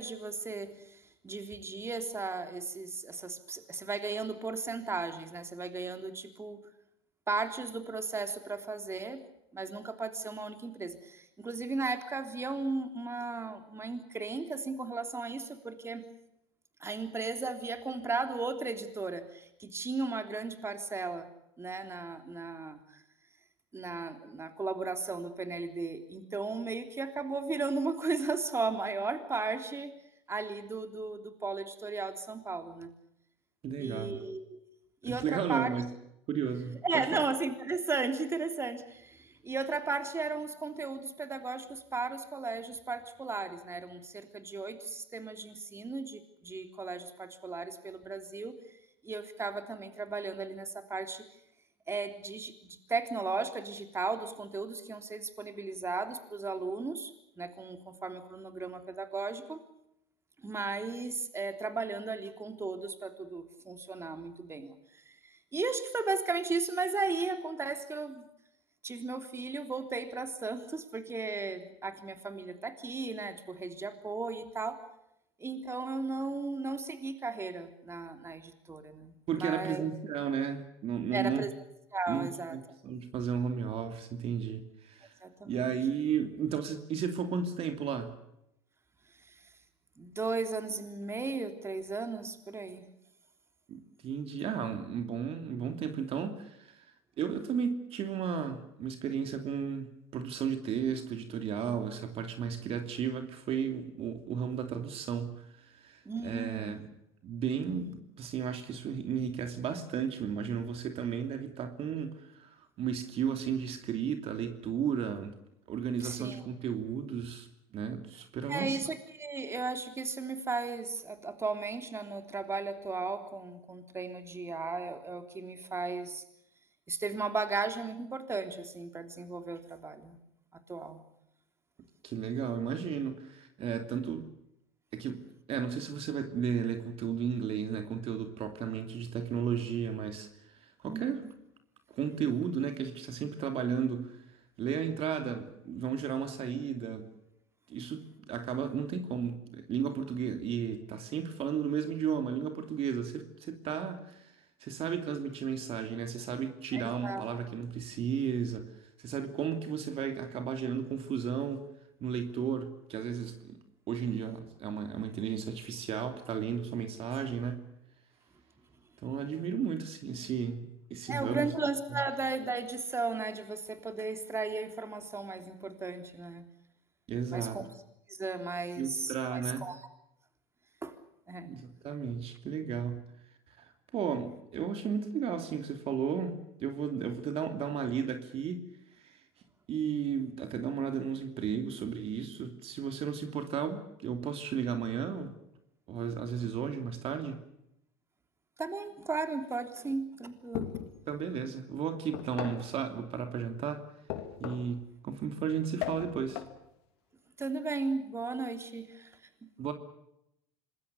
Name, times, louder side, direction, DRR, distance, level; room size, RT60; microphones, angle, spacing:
voice 1, 0.0-6.6 7.3-9.2 9.5-16.0 16.8-21.3 21.6-23.0 23.7-29.9 30.3-32.9 33.8-34.6 35.0-35.8 36.8-48.6 49.0-51.2 51.9-59.6 60.4-68.3 68.8-74.8 75.4-79.9 81.1-81.5 81.9-82.6 85.2-85.6 89.2-89.4 90.0-92.8 106.0-106.8 116.0-116.4 118.5-126.2 126.9-130.2 130.7-131.0 140.9-141.3 156.7-157.2 171.1-176.5 177.3-177.7 178.1-179.9 180.8-181.0 181.3-181.5 198.6-200.7 207.4-209.1 209.4-209.5, right 4 dB, 20° right, 8 dB, 3.3 m, -36 dB
voice 2, 33.6-34.2 35.1-35.9 36.3-37.1 79.3-81.5 82.1-85.1 85.5-88.2 93.7-96.9 97.2-106.9 107.2-115.3 115.7-117.5 117.7-118.8 132.0-134.3 134.9-135.2 135.5-141.2 141.9-144.3 144.6-147.1 147.7-161.7 162.0-163.6 163.9-167.6 169.0-171.5 177.1-177.6 178.8-179.7 181.4-183.0 183.6-188.6 189.0-189.2 189.7-195.3 195.9-197.4 201.1-203.9 204.4-206.4 209.6-209.7, right 7 dB, 45° right, 7 dB, 2.9 m, -34 dB
sound 1, 200.5-201.0 202.1-202.7 204.1-204.8 205.8-206.6, left 12 dB, 75° left, 2.7 m, -38 dB
26.0 x 21.0 x 6.9 m, 0.81 s
supercardioid pair, 95°, 13 cm